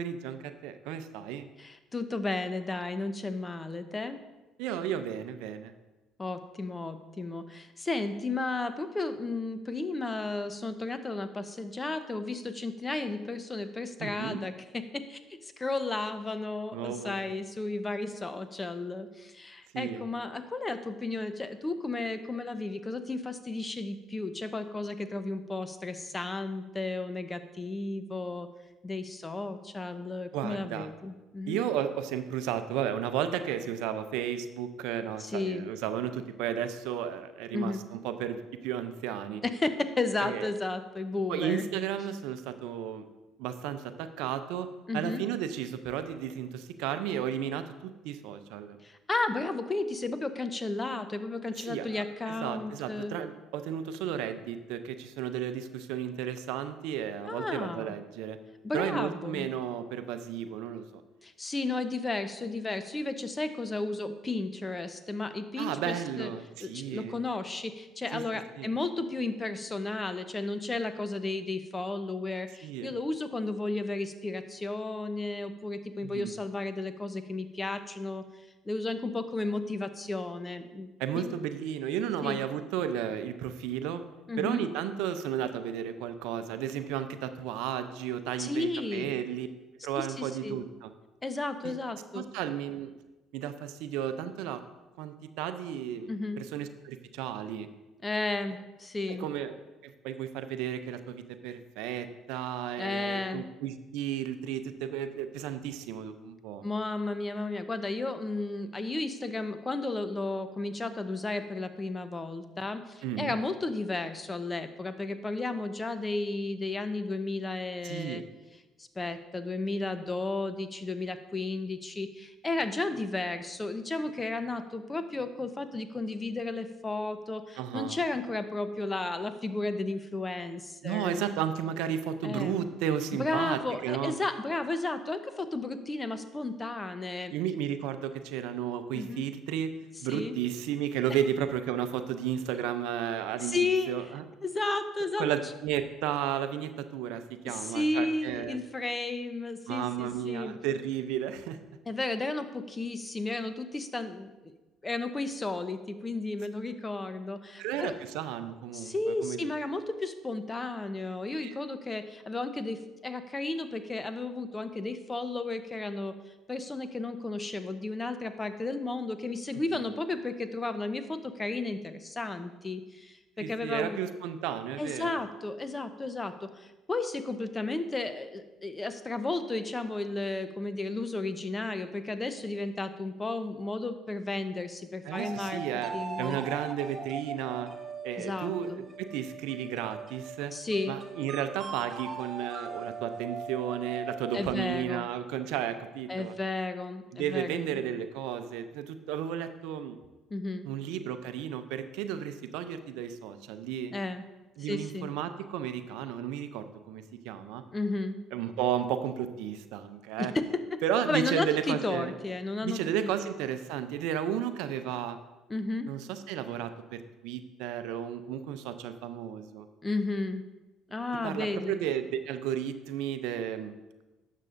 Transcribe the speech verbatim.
Pomeriggio anche a te, come stai? Tutto bene dai, non c'è male. Te? Io io bene, bene. Ottimo, ottimo. Senti, ma proprio, mhmm, prima sono tornata da una passeggiata e ho visto centinaia di persone per Mh-mh. strada che scrollavano, Oh mamma. sai, sui vari social. Ecco, Sì. ma a qual è la tua opinione? Cioè, tu come come la vivi? Cosa ti infastidisce di più? C'è qualcosa che trovi un po' stressante o negativo dei social? Come la vedi? Guarda, io Mh-mh. ho ho sempre usato vabbè, una volta che si usava Facebook, no, sai, lo Sì. usavano tutti, poi adesso è è rimasto un Mh-mh. po' per i più anziani. Esatto, Ehm, esatto, i poi boomer. Instagram sono stato abbastanza attaccato. Alla fine ho Mh-mh. deciso però di disintossicarmi e ho eliminato tutti i social. Ah bravo, quindi ti sei proprio cancellato, hai proprio Sì, cancellato gli a esatto, esatto. account. Tra ho tenuto solo Reddit, che ci sono delle discussioni interessanti e a volte vado a Ah, leggere, però è molto bravo. meno pervasivo, non lo so. Sì, no, è diverso, è diverso. Io invece sai cosa uso? Pinterest, ma il Ah Pinterest, bello, l c lo sì. conosci? Cioè, Sì, sì, allora è sì. molto più impersonale, cioè non c'è la cosa dei dei follower. Io lo Sì. uso quando voglio avere ispirazione, oppure tipo mi voglio Mh-mh. salvare delle cose che mi piacciono, le uso anche un po' come motivazione. Mh, È molto mi bellino. Io non ho mai sì. avuto il il profilo, però ogni Mh-mh. tanto sono andato a vedere qualcosa, ad esempio anche tatuaggi o tagli per i Sì, capelli, sì, provare un sì, po' di sì. tutto. Esatto, I esatto. social mi mi dà fastidio tanto la quantità di Mh-mh. persone superficiali. Eh, È sì. come che poi vuoi far vedere che la tua vita è perfetta, ehm, con Eh. quei filtri, tutte que è pesantissimo dopo un po'. Mamma mia, mamma mia. Guarda io mhmm, a io Instagram quando l'ho l'ho cominciato ad usare per la prima volta, era Mh-mh. molto diverso all'epoca, perché parliamo già dei degli anni duemila e Sì. aspetta, duemiladodici, duemilaquindici. Era già diverso, diciamo che era nato proprio col fatto di condividere le foto, non Ah-ah. c'era ancora proprio la la figura No, dell'influencer. esatto, anche magari foto Eh, brutte o bravo, simpatiche, e no? esa bravo, esatto, anche foto bruttine ma Io mi spontanee. mi ricordo che c'erano quei Mh-mh. filtri Sì. bruttissimi, che lo vedi proprio che è una foto di Instagram Sì, all'inizio, eh. esatto, Con la esatto, c vignetta la vignettatura si chiama, cioè Sì, il che frame, sì, sì, mamma mia, sì. terribile. È vero, ed erano pochissimi, erano tutti stan erano quei soliti, quindi me lo Sì. ricordo. Però Però era più sano sì, comunque, come sì, ma era dire. molto più spontaneo. Io Sì. ricordo che avevo anche dei f era carino perché avevo avuto anche dei follower che erano persone che non conoscevo, di un'altra parte del mondo, che mi seguivano Mh-mh. proprio perché trovavano le mie foto carine e interessanti, Sì, perché sì, aveva era più un spontaneo, è vero. esatto, esatto, esatto. Poi si è completamente, ehm, ehm, ha stravolto diciamo il come dire, l'uso originario, perché adesso è diventato un po' un modo per vendersi, per fare Adesso sì, è è una marketing. grande vetrina, e tu Esatto. poi ti iscrivi gratis, ma Sì. in realtà paghi con o la tua attenzione, la tua È vero. dopamina, con cioè È capito? vero, è Deve vero, è vendere vero. delle cose. T tut avevo letto un Mh-mh. libro carino, "Perché dovresti toglierti dai social", di Eh, di sì, un sì. informatico americano, non mi ricordo come si chiama, è Mh-mh. un po' un po' complottista anche eh, però Vabbè, non dice ha delle tutti i torti, cose eh, non hanno dice delle tutti i cose torti. interessanti ed era uno che aveva non Mh-mh. so se hai lavorato per Twitter o un comunque un social famoso. Mh-mh. Ti Ah, parla proprio vedi. de degli algoritmi, de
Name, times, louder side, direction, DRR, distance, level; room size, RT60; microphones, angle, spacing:
voice 1, 0.0-1.5 4.6-5.7 14.0-14.4 16.7-17.4 19.7-20.1 30.3-30.9 31.5-39.4 40.2-40.5 41.3-43.1 43.4-44.7 44.9-48.8 51.6-58.4 58.7-61.0 65.6-67.1 68.1-68.2 68.6-68.7 72.6-72.9 76.0-76.4 81.0-84.0 84.4-89.5 89.8-90.9 91.6-91.7 92.1-92.9 93.3-94.6 95.0-96.1 96.4-97.7 99.2-99.6 99.8-106.6 113.0-113.3 117.8-118.2 127.6-127.9 130.8-134.1 137.3-139.7 140.0-144.2 145.2-148.6 149.7-151.6 157.6-159.5 161.4-161.6 169.7-169.8 173.4-175.2 185.0-185.9 186.2-187.7 188.0-190.5 190.9-196.3 197.1-200.0 200.6-203.9 204.6-207.6 208.3-210.3 210.8-212.1 212.6-215.2 215.9-219.7 221.2-223.7, right 10 dB, 80° right, 10 dB, 0.5 m, -33 dB
voice 2, 1.6-4.2 6.2-28.5 28.8-31.6 35.2-35.6 37.5-37.8 39.4-41.7 44.9-45.2 48.8-53.2 57.2-57.9 58.6-59.5 61.2-66.3 66.6-78.2 78.6-80.9 81.1-81.3 82.2-82.4 84.3-84.6 88.4-89.1 90.0-90.6 91.2-92.3 96.1-96.4 98.0-99.3 102.8-103.4 106.6-118.2 118.8-131.2 132.2-132.6 133.1-137.3 138.9-139.3 140.1-140.4 143.4-143.9 144.4-145.3 147.4-150.6 151.9-154.6 154.8-157.9 158.7-166.2 166.5-174.0 174.8-185.6 185.9-186.4 188.2-188.8 190.5-191.0 194.3-195.1 196.1-197.8 200.3-200.7 203.9-204.2 204.6-205.1 207.7-208.2 210.2-210.8 211.1-212.8 215.5-215.9 219.8-220.5 220.9-221.8, left 2 dB, 25° left, 10 dB, 0.8 m, -33 dB
sound 1, 185.1-194.6, right 5 dB, 40° right, 0.8 m, -40 dB
12.0 x 7.4 x 2.6 m, 1.1 s
hypercardioid pair, 60°, 0 cm